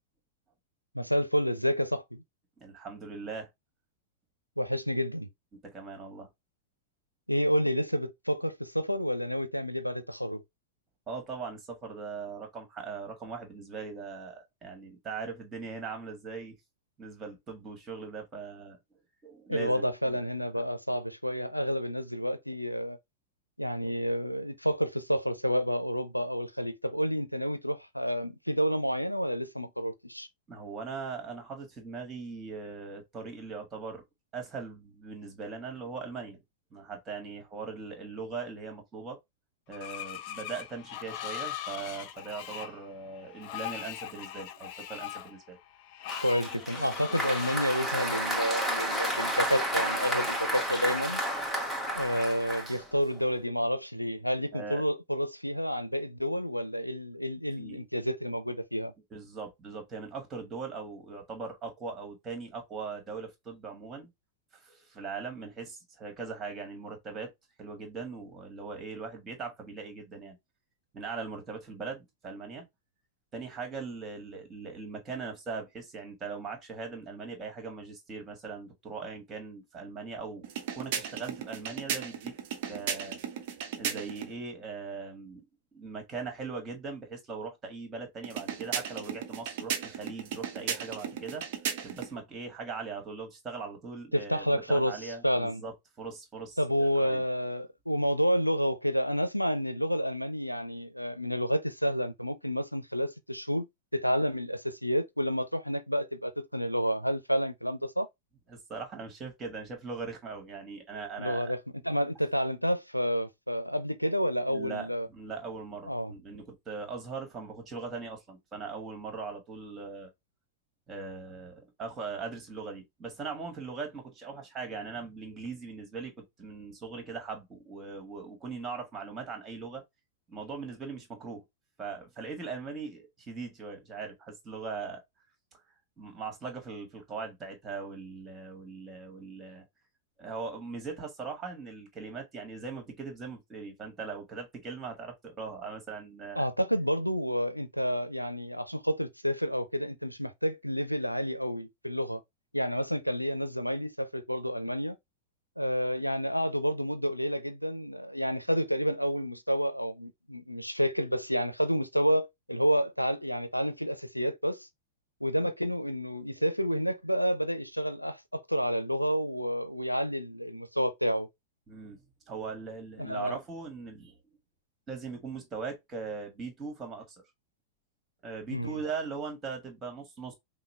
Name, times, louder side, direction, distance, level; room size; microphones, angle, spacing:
voice 1, 0.9-2.2 4.6-5.3 7.3-10.4 19.5-23.0 23.6-30.3 46.2-51.2 51.9-58.9 94.1-95.6 96.6-103.7 103.9-108.1 111.2-115.1 115.9-116.1 146.4-152.2 152.5-155.0 155.6-164.7 165.2-171.3 173.0-173.4 178.5-178.8, equal, 90° left, 0.5 m, -29 dB
voice 2, 2.6-3.5 5.5-6.3 11.1-16.6 17.0-18.8 19.2-20.2 30.5-34.0 34.3-36.4 36.7-39.2 39.7-45.6 54.5-54.8 57.6-57.8 59.1-64.1 64.5-67.3 67.6-70.4 70.9-72.7 73.3-80.5 80.7-82.4 82.7-83.2 83.8-85.4 85.7-91.4 91.8-97.2 108.5-111.5 114.5-120.1 120.9-126.1 126.4-129.8 130.3-131.4 131.8-135.0 136.0-139.6 140.2-146.4 171.7-172.0 172.3-174.2 174.9-177.2 178.2-180.3, right 4 dB, 25° right, 1.8 m, -40 dB
Screech, 39.7-47.7, left 11 dB, 45° left, 0.6 m, -40 dB
Applause, 46.1-53.2, equal, ahead, 1.5 m, -32 dB
sound 1, 80.4-84.3 88.2-92.1, right 8 dB, 50° right, 0.9 m, -36 dB
5.6 x 2.2 x 3.3 m
figure-of-eight pair, 90°, 0 cm